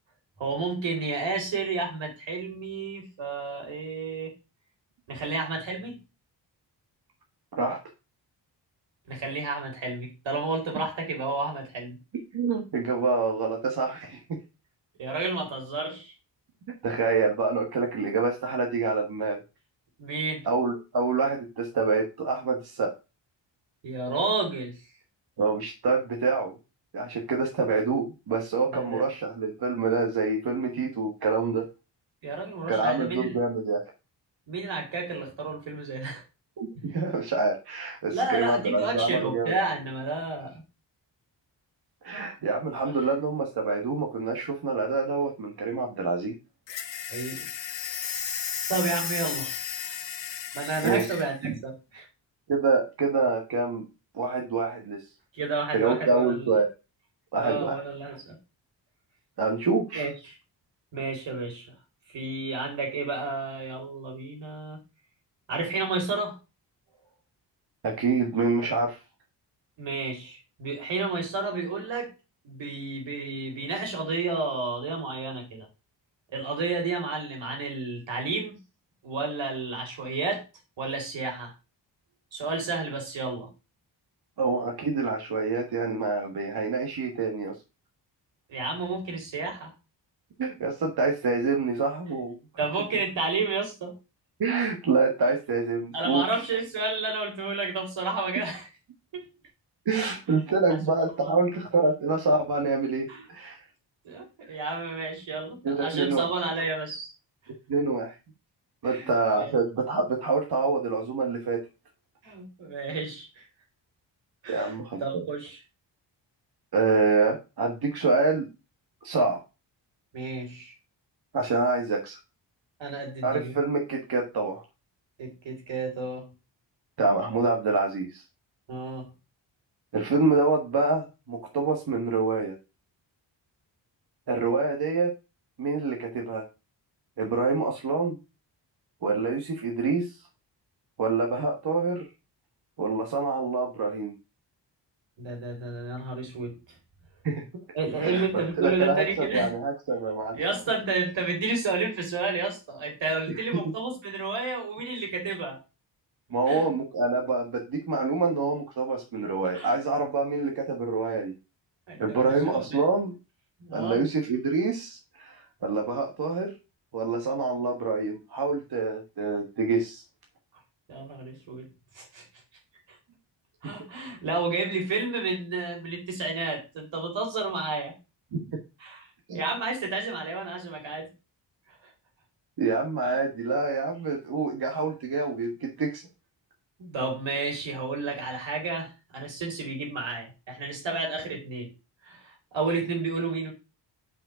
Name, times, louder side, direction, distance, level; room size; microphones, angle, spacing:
voice 1, 0.4-4.3 5.1-6.0 9.1-12.0 15.0-16.1 20.0-20.5 23.8-24.7 28.6-29.1 32.2-33.4 34.5-36.2 38.1-40.6 47.1-47.5 47.8-48.2 48.7-50.1 50.5-52.1 55.3-56.5 57.4-58.4 59.9-60.4 60.9-61.7 62.1-64.8 65.5-66.4 69.8-72.1 72.4-75.7 76.3-78.6 79.0-80.4 80.8-81.5 82.3-83.5 88.5-89.7 92.6-94.0 95.2-95.3 95.9-98.7 99.1-99.3 100.7-101.3 103.1-103.2 104.0-107.1 108.8-109.6 112.2-113.5 114.4-115.6 120.1-120.7 122.8-123.6 125.2-126.3 128.7-129.1 145.2-146.6 147.7-149.5 150.4-155.6 156.5-156.7 159.5-159.7 161.9-162.8 163.6-164.0 170.9-171.7 171.9-172.2 172.9-173.0 173.6-177.9 178.8-179.0 179.3-181.1 183.0-183.1 186.9-191.7 192.0-193.5, right 3 dB, 85° right, 3.6 m, -31 dB
voice 2, 12.3-14.2 16.8-19.4 20.4-22.9 25.4-26.5 26.9-31.7 32.7-33.8 36.6-39.5 42.0-46.3 50.8-51.0 51.4-51.6 52.5-53.8 54.1-55.0 55.7-56.7 57.3-57.8 59.4-60.1 67.8-69.0 84.4-87.5 90.4-92.4 94.4-96.4 99.8-103.6 105.6-106.3 107.7-108.1 108.8-111.6 114.5-115.2 116.7-118.5 119.0-119.4 121.3-122.2 123.2-124.6 127.0-128.2 129.9-132.5 134.3-135.1 135.6-136.4 137.2-138.2 139.0-140.1 141.0-142.1 142.8-144.1 147.2-147.4 148.0-148.2 148.6-150.4 156.3-161.3 162.0-163.1 163.7-166.5 166.9-170.0 178.3-178.6 179.3-179.4 182.6-186.0 186.8-186.9, right 4 dB, 60° right, 1.6 m, -26 dB
sound 1, 46.7-51.3, left 7 dB, 75° left, 1.2 m, -34 dB
5.6 x 5.5 x 5.0 m
cardioid pair, 100°, 44 cm